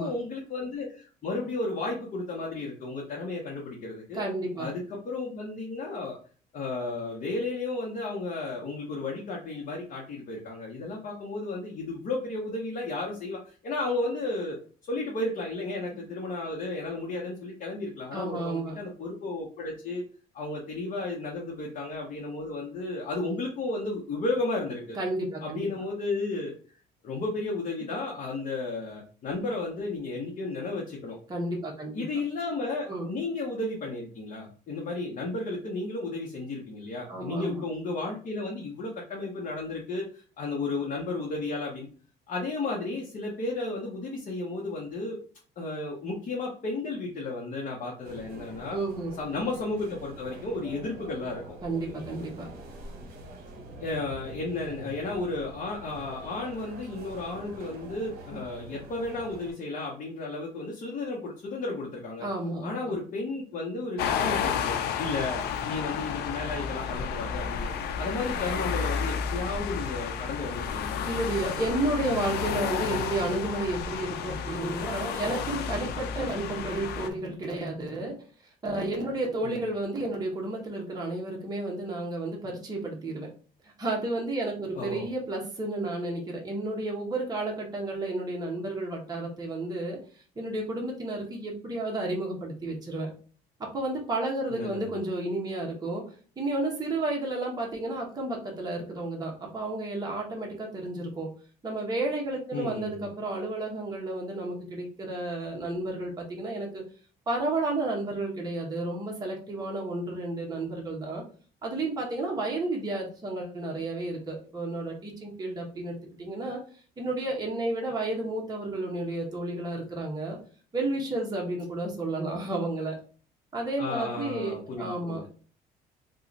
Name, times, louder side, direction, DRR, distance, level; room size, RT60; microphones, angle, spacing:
voice 1, 0.0-4.2 4.6-6.2 6.5-14.6 14.8-20.0 20.3-25.0 25.4-26.5 27.0-31.2 31.9-41.9 42.3-45.2 45.6-48.8 49.2-51.5 53.8-62.2 62.6-67.7 68.0-71.1 79.4-79.6 84.8-85.1 94.5-95.0 102.5-103.1 123.8-125.3, left 2 dB, 50° left, -2 dB, 0.9 m, -33 dB
voice 2, 4.1-4.7 15.9-16.1 18.1-18.8 24.9-25.7 31.3-32.0 32.9-33.1 37.1-37.6 48.7-49.2 51.6-52.5 62.2-62.8 71.0-78.2 78.6-83.3 83.6-93.1 93.6-96.0 96.4-101.3 101.6-106.8 107.3-111.2 111.6-116.6 117.0-120.4 120.7-122.9 123.5-125.3, right 2 dB, 25° right, -1 dB, 1.0 m, -32 dB
sound 1, 48.0-59.5, right 1 dB, 65° right, 1.0 m, -45 dB
sound 2, 64.0-77.1, left 7 dB, 75° left, 0.5 m, -31 dB
3.0 x 2.4 x 3.9 m, 0.40 s
cardioid pair, 110°, 17 cm